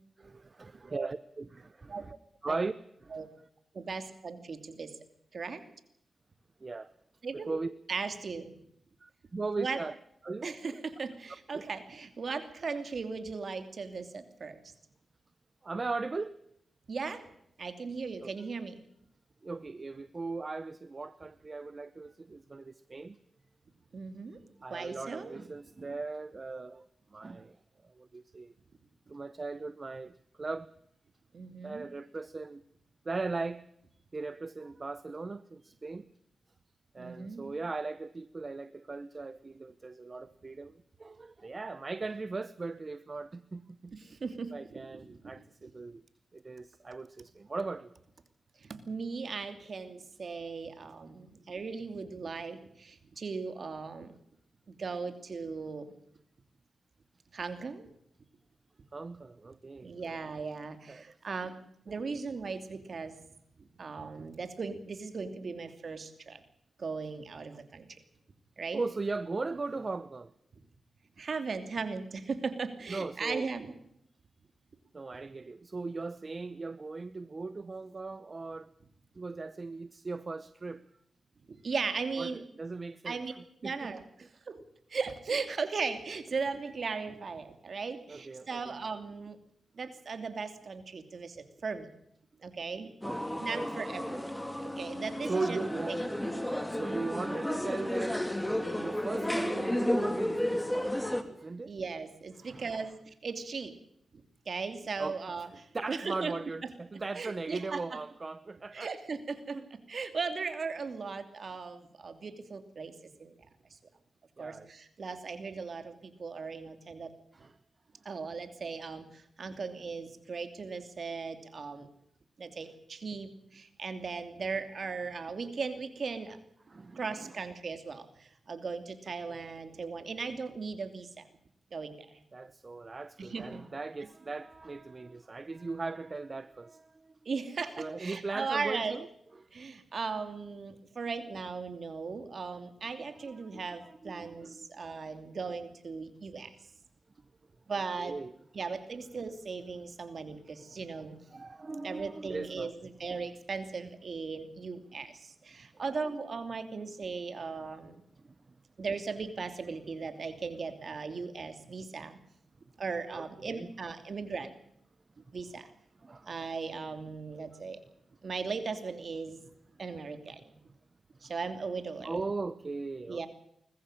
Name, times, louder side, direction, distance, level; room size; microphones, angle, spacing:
voice 1, 0.2-2.1 2.4-2.7 3.0-3.2 6.6-6.9 7.3-7.7 9.0-10.0 10.2-10.5 11.5-11.7 15.6-16.4 18.2-18.5 19.4-23.2 24.6-26.9 27.1-27.6 27.8-28.5 29.1-30.7 31.6-32.6 33.0-33.7 34.1-36.1 36.9-43.9 44.5-46.0 46.3-47.9 58.9-60.2 60.9-61.2 61.9-62.0 68.7-70.3 72.9-73.5 74.9-78.7 79.1-80.8 82.2-83.9 88.1-88.7 93.0-93.9 95.2-96.0 96.4-98.2 98.8-101.7 102.4-102.9 105.0-105.2 105.7-108.9 109.5-109.7 114.4-114.7 117.3-117.6 124.4-124.6 126.7-127.4 129.3-129.4 132.3-137.1 137.8-139.1 139.4-139.5 143.1-144.7 147.7-148.3 150.7-150.8 151.3-152.8 158.2-158.6 163.1-163.7 166.0-166.3 172.0-173.2, right 3 dB, 40° right, 0.8 m, -39 dB
voice 2, 3.7-4.9 5.3-5.6 7.2-7.6 7.9-8.6 9.6-9.8 10.4-14.7 16.9-17.2 17.6-18.8 23.9-24.4 24.7-25.4 31.3-31.9 37.0-37.5 43.9-44.8 45.2-45.3 48.6-54.1 54.7-56.0 57.3-57.8 59.8-61.5 61.9-63.1 63.6-66.4 66.8-67.9 68.6-68.8 71.2-73.7 81.6-82.4 83.0-83.3 83.6-84.6 84.9-89.4 89.8-91.9 92.4-92.9 93.4-94.3 94.6-95.6 95.9-96.0 101.7-103.7 104.1-106.3 107.1-108.0 108.7-113.3 114.4-117.1 118.0-121.9 122.4-126.4 126.9-131.3 131.7-132.2 133.2-133.6 137.2-139.0 139.5-146.5 147.7-148.1 148.5-151.2 151.8-158.0 158.8-162.1 162.8-164.5 165.3-165.7 166.2-167.8 168.2-169.5 169.8-170.6 171.2-172.2 173.1-173.3, right 4 dB, 60° right, 2.8 m, -38 dB
sound 1, 93.0-101.2, left 1 dB, 10° left, 2.5 m, -32 dB
21.0 x 14.5 x 10.0 m
cardioid pair, 65°, 0 cm